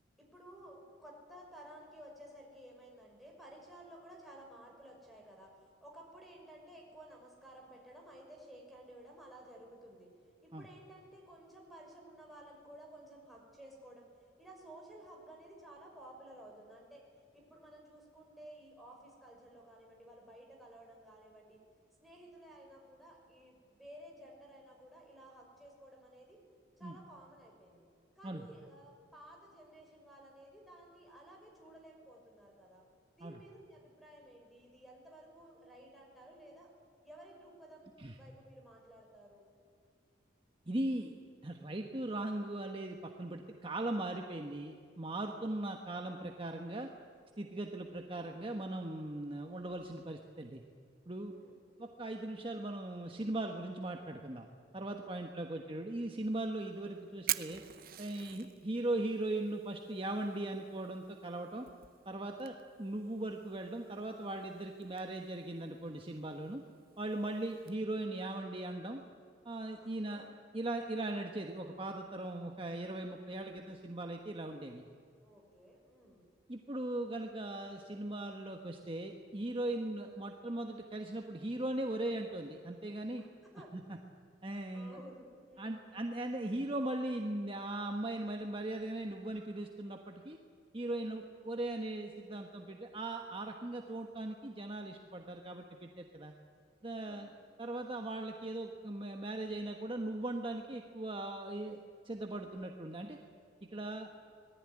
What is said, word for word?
ఇప్పుడు కొత్త తరానికి వచ్చేసరికి ఏమైందంటే పరిచయాల్లో కూడా చాలా మార్పులు వచ్చాయి కదా. ఒకప్పుడు ఏంటంటే ఎక్కువ నమస్కారం పెట్టడం, అయితే షేక్ హ్యాండ్ ఇవ్వడం అలా జరుగుతుంది. ఇప్పుడు ఏంటంటే కొంచెం పరిచయం ఉన్న వాళ్ళని కూడా కొంచెం హగ్ చేసుకోవడం, ఇలా సోషల్ హగ్ అనేది చాలా పాపులర్ అవుతుంది. అంటే ఇప్పుడు మనం చూసుకుంటే ఈ ఆఫీస్ కల్చర్లో కానివ్వండి, వాళ్ళు బయట కలవడం కానివ్వండి, స్నేహితులే అయినా కూడా ఈ వేరే జెండర్ అయినా కూడా ఇలా హగ్ చేసుకోవడం అనేది చాలా కామన్ అయిపోయింది. కానీ పాత జనరేషన్ వాళ్ళనేది దాన్ని అలాగే చూడలేకపోతున్నారు కదా. దీని మీద మీ అభిప్రాయం ఏంటి? ఇది ఎంతవరకు రైట్ అంటారు, లేదా ఎవరి దృక్పథం వైపు మీరు మాట్లాడతారు? ఇది రైట్ రాంగ్ అనేది పక్కన పెడితే కాలం మారిపోయింది. మారుతున్న కాలం ప్రకారంగా, స్థితిగతుల ప్రకారంగా మనం ఉండవలసిన పరిస్థితి అండి. ఇప్పుడు ఒక ఐదు నిమిషాలు మనం సినిమాల గురించి మాట్లాడుకుందాం, తర్వాత పాయింట్లోకి వచ్చేటప్పుడు ఈ సినిమాల్లో ఇదివరకు చూస్తే హీరో హీరోయిన్ ఫస్ట్ ఏమండి అనుకోవడంతో కలవటం, తర్వాత నువ్వు వరకు వెళ్ళడం, తర్వాత వాళ్ళిద్దరికి మ్యారేజ్ జరిగిందనుకోండి సినిమాలోను, వాళ్ళు మళ్ళీ హీరోయిన్ ఏమండి అనడం, ఈయన ఇలా ఇలా నడిచేది. ఒక పాత తరం ఒక ఇరవై ముప్పై ఏళ్ళ క్రితం సినిమాలు అయితే ఇలా ఉండేవి. ఇప్పుడు కనుక సినిమాల్లోకి వస్తే హీరోయిన్ మొట్టమొదటి కలిసినప్పుడు హీరోనే ఒరే అంటుంది, అంతేగాని అంటే హీరో మళ్ళీ ఆ అమ్మాయిని మళ్ళీ మర్యాదగానే నువ్వని పిలుస్తున్నప్పటికీ హీరోయిన్ ఒరే అనే సిద్ధాంతం పెట్టి ఆ ఆ రకంగా చూడటానికి జనాలు ఇష్టపడ్డారు కాబట్టి పెట్టారు కదా. తర్వాత వాళ్ళకి ఏదో మ్యారేజ్ అయినా కూడా నువ్వనడానికి ఎక్కువ సిద్ధపడుతున్నట్టుంది. అంటే ఇక్కడ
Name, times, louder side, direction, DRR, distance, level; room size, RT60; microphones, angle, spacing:
voice 1, 0.2-10.1 10.4-14.1 14.4-17.0 17.3-21.6 22.0-26.4 26.8-27.8 28.2-32.8 33.1-36.7 37.0-39.5 45.3-45.6 51.3-51.7 55.0-55.5 67.1-67.5 69.8-70.3 75.2-76.3 79.7-79.9 83.2-83.7 84.7-85.9 90.9-91.2 97.0-97.4 103.7-104.0, right 1 dB, ahead, -2 dB, 6.0 m, -55 dB
voice 2, 40.6-41.2 41.4-46.9 47.4-50.6 51.1-51.3 51.8-54.5 54.7-57.6 58.0-61.7 62.0-66.6 67.0-69.0 69.4-70.2 70.5-74.8 76.5-83.2 83.7-84.0 84.4-85.0 85.6-90.4 90.7-96.3 96.8-97.3 97.6-103.2 103.7-104.1, right 1 dB, 30° right, 3 dB, 1.3 m, -39 dB
Fire, 56.2-67.7, right 14 dB, 50° right, 0.8 m, -47 dB
25.0 x 20.0 x 9.9 m, 2.2 s
head